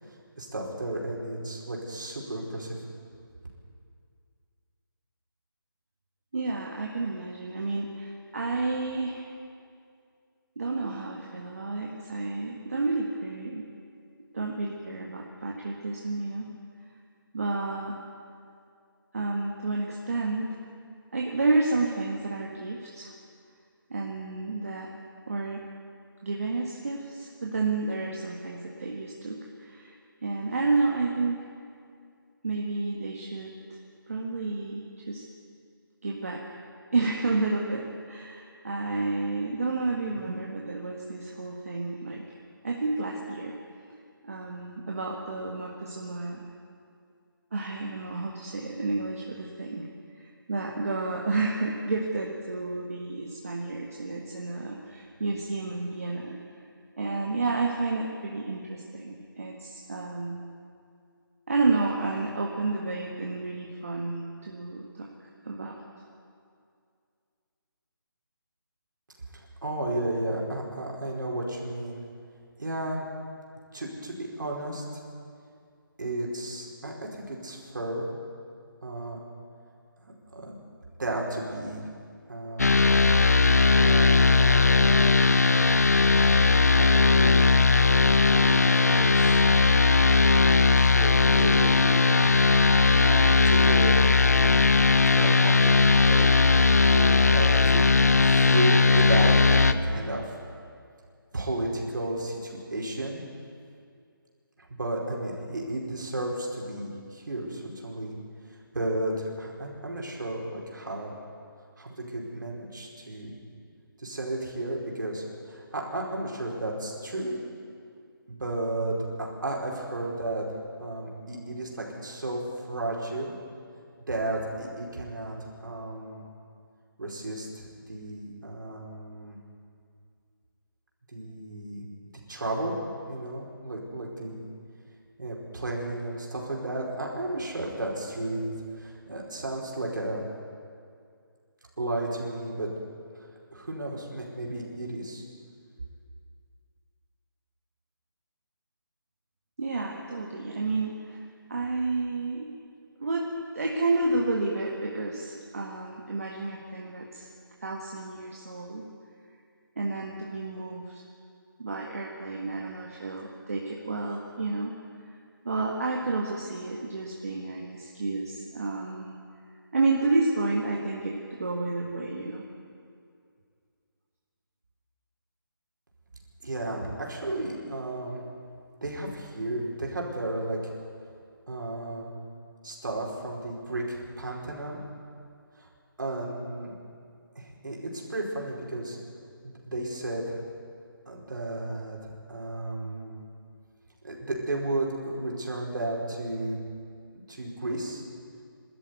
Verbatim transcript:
stuff there, and it's like super impressive. Yeah, I can imagine. I mean, I don't know how I feel about it because I don't really care, don't really care about patriotism, you know. But um, to an extent, like there are some things that are gifts and that were giving us gifts, but then there are some things that they just took. And I don't know. I think maybe they should probably just give back a little bit. I don't know if you remember, but there was this whole thing, like I think last year, um, about the Moctezuma. I don't know how to say it in English, but the thing that got gifted to the Spaniards, and it's in a museum in Vienna. And yeah, I find it pretty interesting. It's um, I don't know, an open debate and really fun to talk about. Oh yeah, yeah. I, I, I know what you mean. Yeah. To to be honest, it's I, I think it's fair uh, uh, that to be uh, uh, because uh, for the uh, to the uh, of the people, uh, I think through without any kind of political situation. But I mean, it, it deserves to be here certainly. But I'm I'm not sure like how how they could manage to to send it here because I, I I'm not sure that's true. But I, I- I've heard that um it, it is like so fragile that it, it cannot um resist the um the the trouble, you know, like like the uh, plane and stuff like that. I, I'm not sure if that's true. It uh, sounds like a lie to me, but who knows? May- maybe it is. Yeah, totally. I mean, I would, I kind of do believe it because um, imagine a thing that's thousand years old and then to be moved by airplane. I don't know if it'll take it well, you know. But I could also see it just being an excuse. Um, I mean, to this point, I think it could go either way, you know. Yeah, actually, um, they have here. They have their like um stuff from the Greek Pantheon, and i- it's pretty funny because th- they said uh, that um th- they would return that to to Greece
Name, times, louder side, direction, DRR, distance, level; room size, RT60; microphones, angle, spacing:
voice 1, 0.4-2.8 69.3-72.0 72.6-73.1 73.7-74.8 76.0-78.1 78.8-79.2 80.3-80.5 81.0-81.9 82.3-82.7 83.8-85.7 86.8-87.5 88.3-89.4 89.8-92.2 93.0-94.0 94.3-95.7 96.0-100.3 101.3-103.2 104.6-108.1 108.7-111.1 111.8-113.4 114.0-117.4 118.3-120.5 120.8-123.3 124.1-125.4 125.6-126.2 127.0-129.4 131.1-131.9 132.3-132.8 133.0-134.4 135.2-140.3 141.8-142.7 143.5-145.2 176.4-178.2 178.8-180.7 181.5-182.1 182.6-184.8 185.6-185.7 186.0-186.7 187.3-189.0 189.4-190.4 191.1-193.2 194.0-196.6 197.1-198.0, right 1 dB, 55° right, -1 dB, 4.8 m, -33 dB
voice 2, 6.3-9.3 10.6-13.7 14.3-16.5 17.3-18.0 19.1-20.6 21.1-23.1 23.9-24.9 25.3-25.6 26.2-29.9 30.2-31.4 32.4-33.8 34.1-35.2 36.0-36.4 36.9-42.2 42.6-43.6 44.2-46.5 47.5-49.9 50.1-56.4 57.0-60.4 61.5-65.1 65.5-65.8 149.6-151.2 151.5-152.5 153.0-153.3 153.5-157.3 157.6-158.9 159.8-161.0 161.6-164.8 165.4-169.1 169.7-172.4, right 3 dB, 40° right, -2 dB, 1.8 m, -30 dB
sound 1, 82.6-99.7, left 4 dB, 45° left, 0.7 m, -19 dB
23.5 x 13.0 x 9.5 m, 2.3 s
hypercardioid pair, 180°, 12 cm